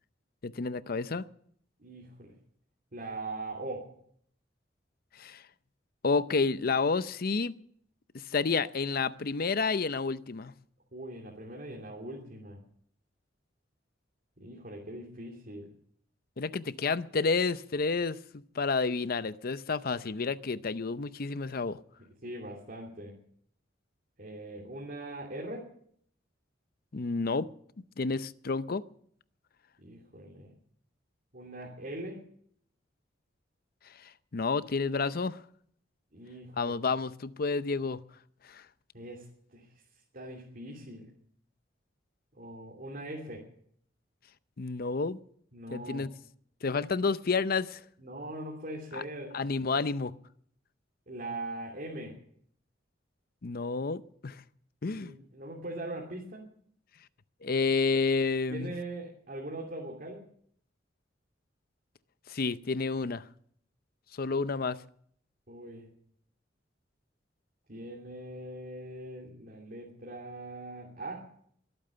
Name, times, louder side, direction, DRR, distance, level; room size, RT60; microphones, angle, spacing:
voice 1, 0.4-1.2 5.2-5.4 6.0-7.5 8.1-10.5 16.4-21.8 26.9-27.5 28.0-28.8 34.3-35.4 36.6-38.0 38.5-38.6 44.6-45.2 45.7-46.1 46.6-47.8 48.9-49.0 49.3-50.1 53.4-54.4 54.8-55.1 57.4-58.7 62.3-63.2 64.2-64.8, left 4 dB, 55° left, 15 dB, 0.6 m, -30 dB
voice 2, 1.8-2.3 2.9-4.0 10.9-12.6 14.4-15.7 22.2-23.1 24.2-25.7 29.8-30.5 31.3-32.2 36.1-36.8 38.9-39.7 40.1-41.1 42.3-43.5 45.5-46.0 48.0-49.4 51.1-52.2 54.9-56.5 58.5-60.2 65.5-65.9 67.7-71.3, right 1 dB, 50° right, -2 dB, 3.0 m, -41 dB
22.5 x 8.9 x 6.7 m, 0.63 s
head